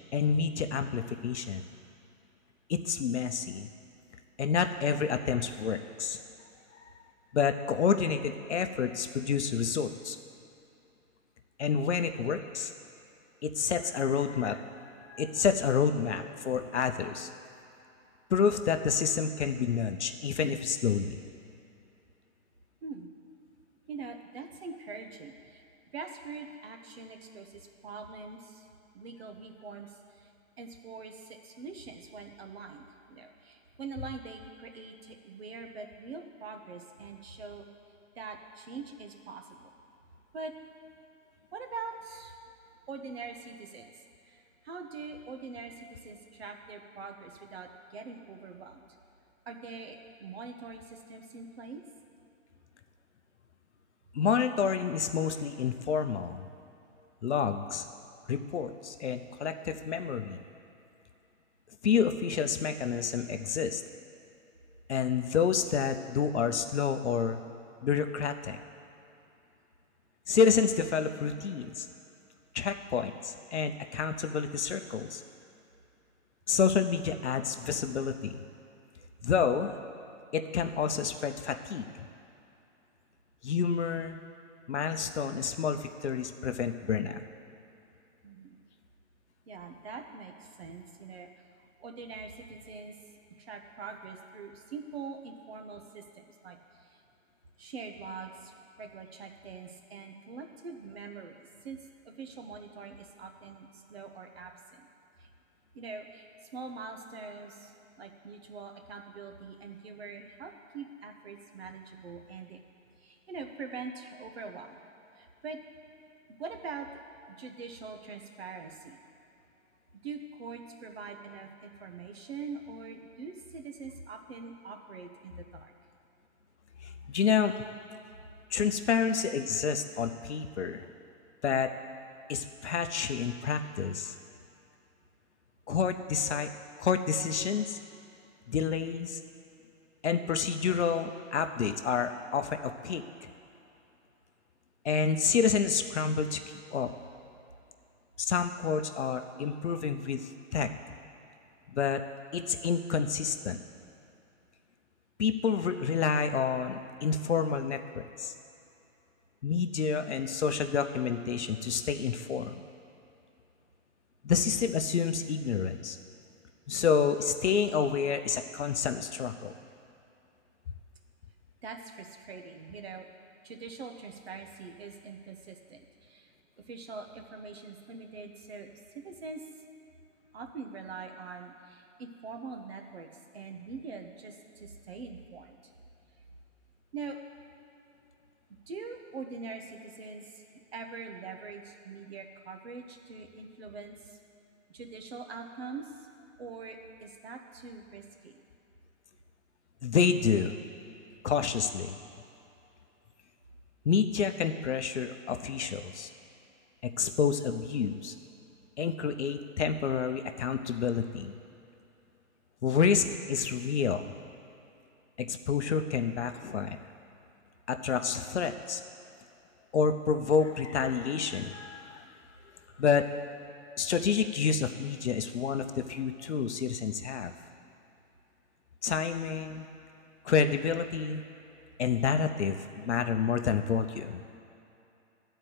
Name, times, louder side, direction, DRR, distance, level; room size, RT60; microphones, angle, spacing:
voice 1, 0.1-1.7 2.7-3.7 4.4-6.2 6.8-6.9 7.3-10.2 11.6-12.7 13.4-14.6 15.1-17.3 18.3-21.2 54.1-56.5 57.2-57.8 58.3-60.4 61.8-63.8 64.9-67.4 67.8-68.6 70.3-71.9 72.5-75.2 76.5-78.4 79.2-79.8 80.3-82.1 83.4-84.2 84.7-87.2 126.8-127.5 128.5-130.9 131.4-131.7 132.3-134.1 135.7-136.5 136.8-137.8 138.5-139.2 140.0-143.0 144.8-146.4 146.7-146.9 148.2-150.7 151.7-152.0 152.3-153.6 155.2-158.3 159.4-162.6 164.2-166.0 166.7-169.5 199.8-200.6 201.2-202.0 203.8-206.1 206.8-208.1 208.8-211.3 212.6-214.1 215.2-216.8 217.7-218.8 219.7-222.0 222.8-223.1 223.8-227.3 228.8-229.7 230.2-231.2 231.8-234.2, left 6 dB, 60° left, 8 dB, 0.7 m, -29 dB
voice 2, 23.9-25.6 25.9-28.7 28.9-30.3 30.6-37.7 38.2-39.7 40.3-40.5 41.5-42.4 42.9-43.9 44.3-48.8 49.5-51.8 88.2-88.6 89.5-91.3 91.8-93.0 93.4-97.0 97.6-101.8 102.0-104.9 105.2-105.3 105.7-106.3 106.5-112.6 113.0-114.8 115.2-115.6 116.4-116.9 117.3-119.0 120.0-125.7 171.6-173.1 173.4-176.3 176.7-178.7 178.9-179.5 180.3-185.6 186.9-187.2 188.7-194.2 194.7-196.1 196.4-198.4, right 4 dB, 50° right, 4 dB, 1.0 m, -43 dB
12.0 x 4.5 x 8.0 m, 2.8 s
hypercardioid pair, 160°, 39 cm